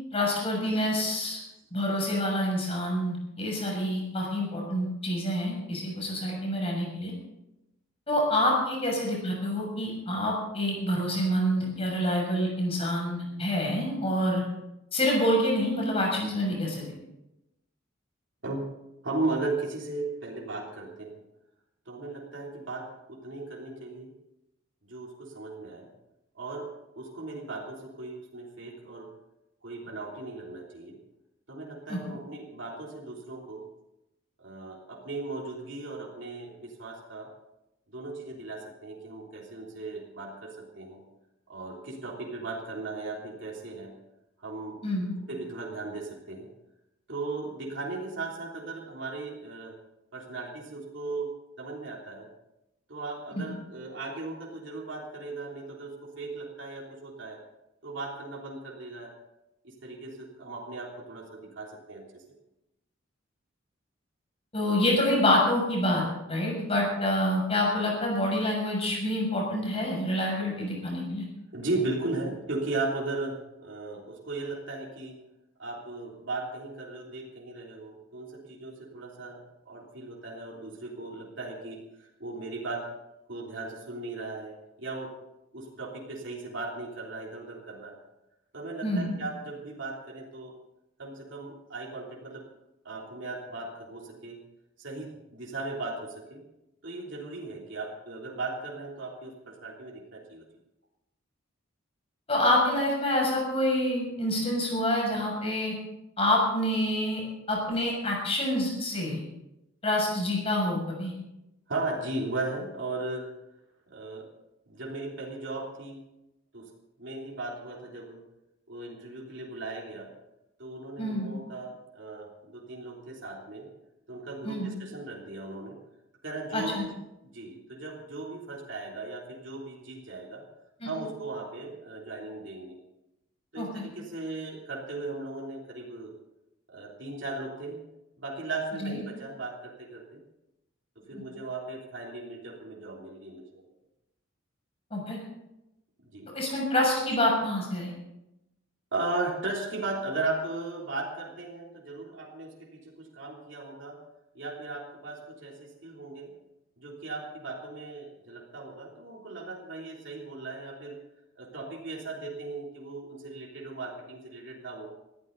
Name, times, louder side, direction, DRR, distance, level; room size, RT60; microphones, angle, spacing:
voice 1, 0.1-1.4 1.7-7.1 8.1-14.4 14.9-16.8 31.9-32.0 44.8-45.1 53.4-53.5 64.5-66.0 66.3-71.2 88.8-89.1 102.3-105.7 106.2-107.2 107.5-109.2 109.8-111.1 121.0-121.3 124.4-124.7 126.5-126.9 130.8-130.9 133.5-133.8 138.8-139.0 141.1-141.2 144.9-145.2 146.3-147.9, left 1 dB, 30° left, -1 dB, 6.8 m, -27 dB
voice 2, 19.0-21.2 21.8-24.1 24.8-25.9 26.3-29.1 29.6-31.0 31.5-33.6 34.4-37.3 37.9-41.0 41.5-43.9 44.4-44.8 45.1-46.5 47.1-49.7 50.1-51.3 51.6-52.3 52.9-57.4 57.8-59.1 59.6-62.2 71.5-75.2 75.6-82.9 83.3-85.1 85.5-88.0 88.5-90.5 91.0-92.4 92.8-94.4 94.8-96.4 96.8-100.4 111.7-113.3 113.9-114.3 114.7-116.0 116.5-116.7 117.0-118.2 118.7-120.1 120.6-123.7 124.1-125.8 126.2-126.9 127.2-130.4 130.8-132.8 133.5-136.1 136.7-137.8 138.2-140.2 140.9-143.6 146.1-146.3 148.9-154.0 154.3-156.3 156.8-161.0 161.4-164.9, right 2 dB, 65° right, -3 dB, 3.4 m, -37 dB
20.5 x 14.0 x 4.0 m, 0.91 s
head